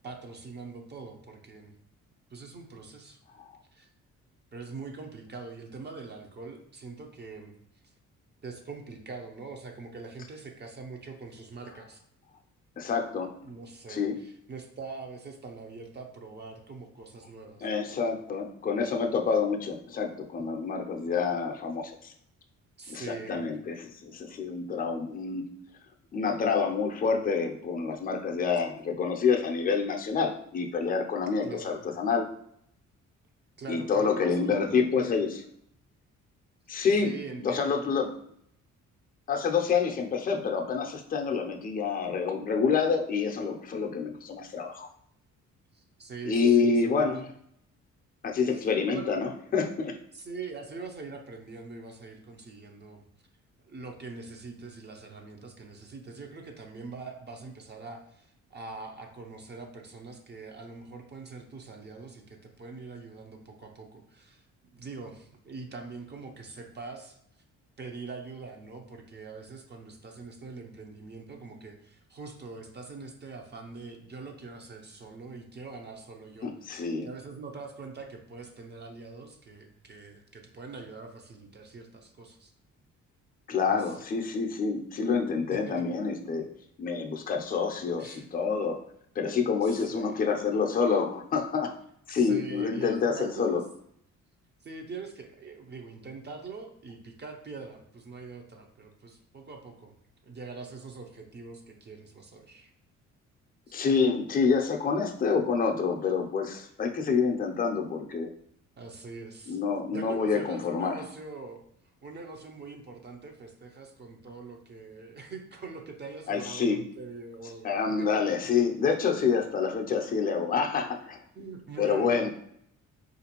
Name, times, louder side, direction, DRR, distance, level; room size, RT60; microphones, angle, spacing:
voice 1, 0.0-1.7 2.3-3.2 3.7-3.9 4.5-7.5 8.4-12.0 13.4-17.9 22.8-23.5 31.4-31.9 33.6-34.8 37.0-37.9 45.7-47.1 48.5-48.7 48.9-49.2 50.1-53.0 53.6-64.5 64.7-67.2 67.8-82.5 83.7-84.0 85.5-85.8 88.0-88.3 89.6-90.2 92.1-93.6 94.6-100.0 100.2-102.7 103.7-103.8 108.8-109.6 109.9-111.6 112.0-118.3 121.3-122.3, right 4 dB, 35° right, 3 dB, 0.5 m, -43 dB
voice 2, 12.8-13.3 13.9-14.2 17.6-22.1 22.9-25.6 26.1-32.3 33.7-35.5 36.7-37.1 37.4-38.1 39.3-44.9 46.2-47.2 48.2-50.0 76.4-77.1 83.5-86.5 86.8-88.8 89.2-91.7 92.1-93.6 103.7-108.3 109.5-111.0 116.3-116.8 117.6-121.2 121.8-122.3, left 5 dB, 30° left, 3 dB, 0.5 m, -27 dB
3.7 x 2.5 x 2.8 m, 0.70 s
cardioid pair, 90°, 30 cm